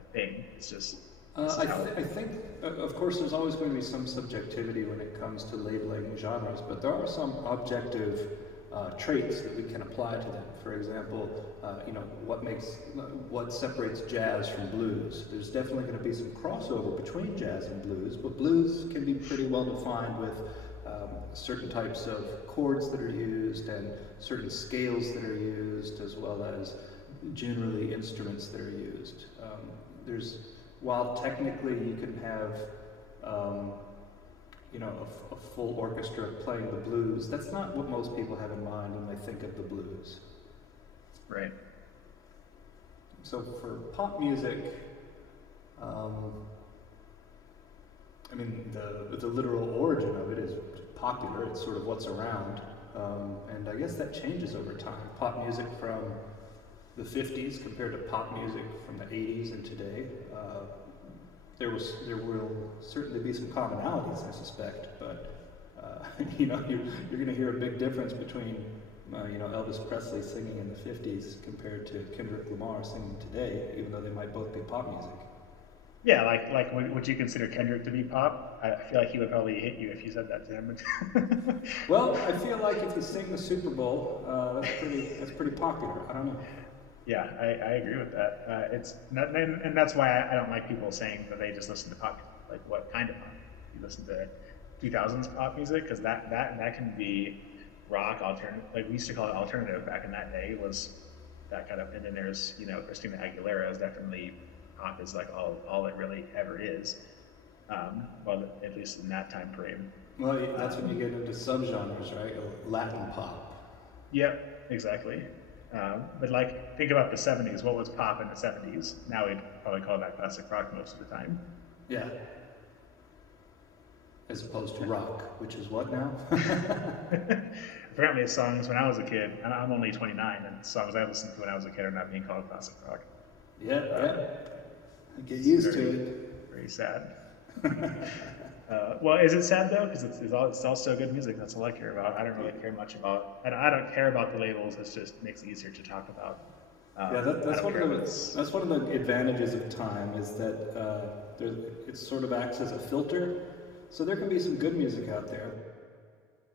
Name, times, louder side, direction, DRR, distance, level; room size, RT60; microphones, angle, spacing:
voice 1, 0.1-1.0 1.4-1.9 19.2-19.4 41.3-41.5 76.0-81.9 84.6-84.9 86.4-86.6 87.1-92.2 92.5-93.3 93.7-94.3 94.8-97.3 97.9-100.9 101.5-104.3 104.8-107.0 107.7-109.9 110.6-111.0 114.1-115.3 115.7-121.5 126.3-126.6 127.1-133.0 133.9-134.2 135.6-135.9 136.5-137.1 138.1-138.3 138.7-146.4 147.0-148.3, left 13 dB, 90° left, 11 dB, 1.4 m, -31 dB
voice 2, 1.4-2.3 2.6-8.2 8.7-11.3 11.6-20.3 20.8-21.1 21.3-22.2 22.6-23.9 24.2-26.7 27.2-29.0 29.4-29.6 30.1-30.4 30.8-32.5 33.2-33.7 34.7-35.1 35.6-40.2 43.3-44.6 45.8-46.3 48.3-50.5 51.0-52.5 52.9-56.1 57.0-60.6 61.6-62.6 62.9-64.3 64.6-64.7 65.0-65.2 65.8-68.6 69.1-75.1 81.9-86.4 110.2-113.4 121.9-122.1 124.3-125.1 125.4-126.9 133.6-134.2 135.1-136.1 137.6-138.5 142.4-142.5 147.1-148.0 148.3-151.1 151.4-151.6 151.9-153.3 153.9-155.5, left 5 dB, 45° left, -1 dB, 4.1 m, -33 dB
24.5 x 22.5 x 8.5 m, 2.2 s
supercardioid pair, 95°, 9 cm